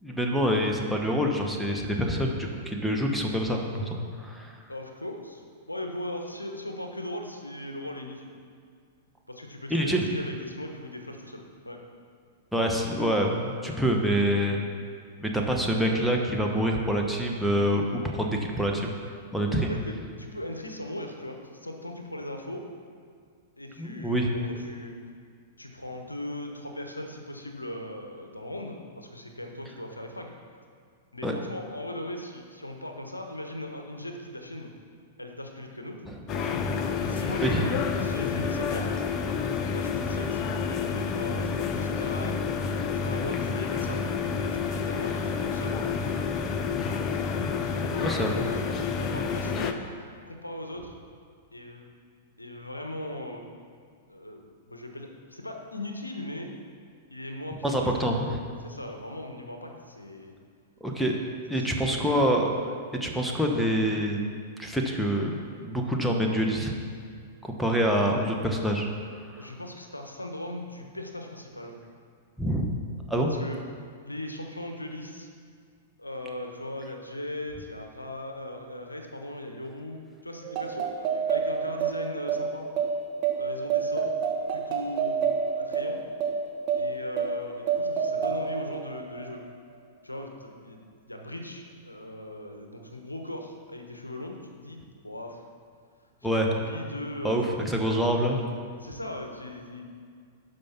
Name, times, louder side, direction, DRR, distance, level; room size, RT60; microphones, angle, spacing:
voice 1, 0.0-4.5 9.7-10.1 12.5-14.6 15.2-18.9 19.3-19.7 23.8-24.3 31.2-31.3 37.4-37.7 48.0-48.4 57.6-58.4 60.8-61.2 61.5-62.5 63.0-64.2 64.6-65.3 65.6-66.7 67.6-68.9 69.3-69.4 72.4-72.8 73.1-73.3 96.2-96.5 97.2-98.4, equal, ahead, -1 dB, 1.1 m, -26 dB
voice 2, 4.7-5.4 5.7-8.3 9.3-11.8 19.6-22.6 23.6-24.9 25.6-30.3 31.1-34.7 35.2-36.0 36.9-38.9 39.5-40.4 40.8-42.4 42.9-46.0 47.7-49.8 50.3-50.9 51.5-51.8 52.4-53.5 54.1-56.5 57.1-58.0 58.6-60.3 61.5-62.0 69.4-71.8 73.2-73.6 74.0-75.3 76.0-82.6 83.3-84.1 84.5-86.0 86.8-89.4 90.0-90.8 91.1-95.4 96.4-97.6 98.8-99.8, left 1 dB, 90° left, 3 dB, 1.1 m, -39 dB
sound 1, 36.3-49.7, left 5 dB, 30° left, 0.7 m, -29 dB
Mistery keys, 80.4-89.4, right 6 dB, 40° right, 1.4 m, -29 dB
12.0 x 5.3 x 5.8 m, 2.1 s
figure-of-eight pair, 100°, 0 cm